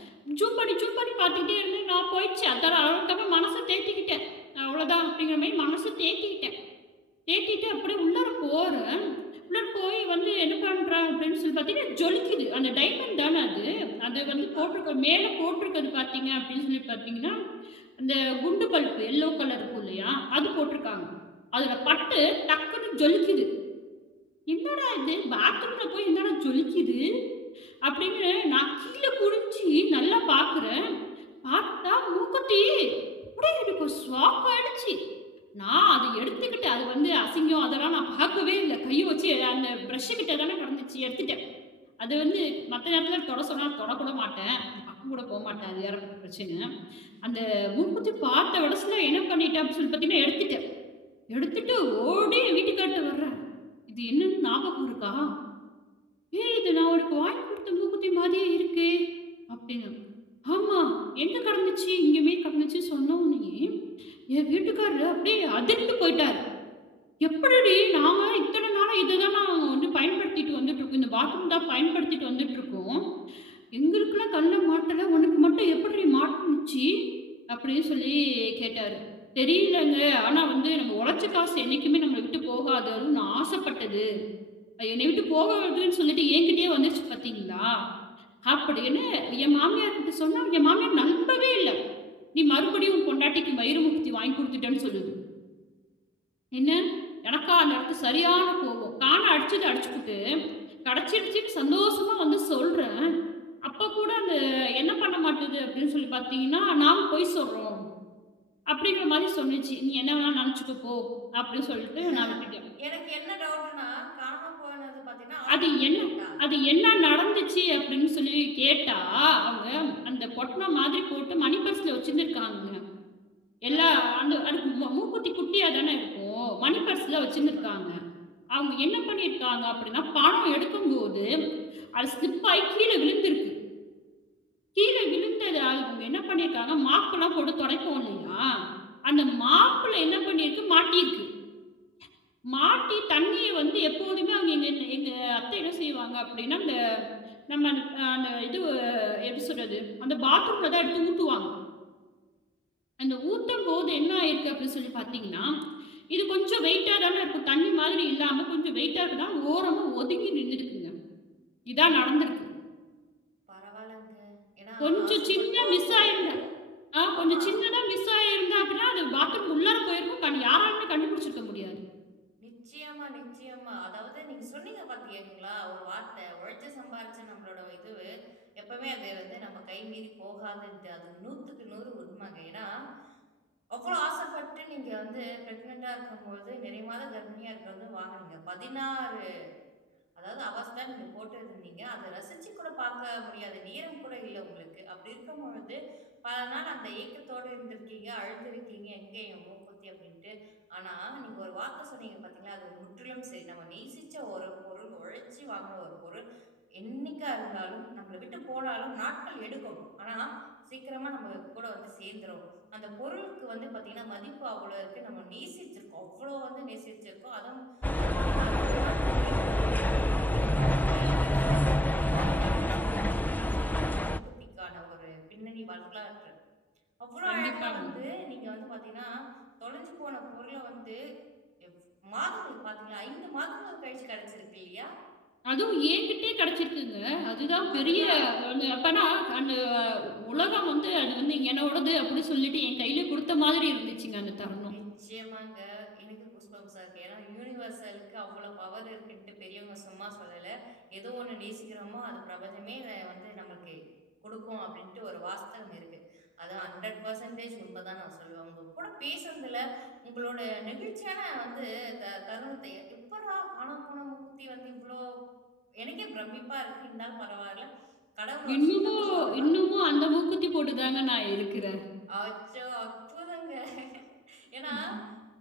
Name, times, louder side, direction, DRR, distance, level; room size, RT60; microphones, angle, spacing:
voice 1, 0.0-4.2 4.5-6.5 7.3-9.2 9.5-21.1 21.5-23.5 24.5-27.3 27.6-31.0 31.4-33.0 33.4-35.0 35.5-41.4 42.0-46.0 46.3-50.6 51.3-53.4 53.9-55.3 56.3-59.0 59.5-59.9 60.4-66.4 67.2-77.1 77.5-79.0 79.4-84.2 84.8-87.9 88.4-91.8 92.3-95.1 96.5-96.9 97.2-100.5 100.8-103.2 103.6-107.9 108.7-111.1 111.3-112.3 115.5-116.1 116.4-122.8 123.6-128.0 128.5-133.5 134.8-138.7 139.0-141.3 142.4-147.1 147.5-151.5 153.0-160.9 161.7-162.4 164.8-166.4 166.9-171.8 227.3-227.7 235.4-244.7 268.5-271.8 274.7-274.9, left 2 dB, 35° left, 2 dB, 3.3 m, -26 dB
voice 2, 14.1-14.7 47.1-47.6 112.0-112.4 112.8-116.4 123.7-123.9 127.1-127.7 163.5-166.5 167.1-167.6 172.4-183.2 183.7-189.5 190.2-195.9 196.2-200.4 200.7-206.4 206.7-210.4 210.7-212.4 212.7-217.6 218.0-221.7 221.9-226.4 227.0-229.3 229.6-231.2 231.6-231.7 232.0-235.0 237.7-238.3 244.7-253.8 254.2-265.2 265.7-267.7 268.2-269.5 272.1-275.1, right 2 dB, 40° right, 4 dB, 6.1 m, -40 dB
sound 1, 217.8-224.2, left 1 dB, 10° left, 0.8 m, -27 dB
24.5 x 19.0 x 7.8 m, 1.3 s
head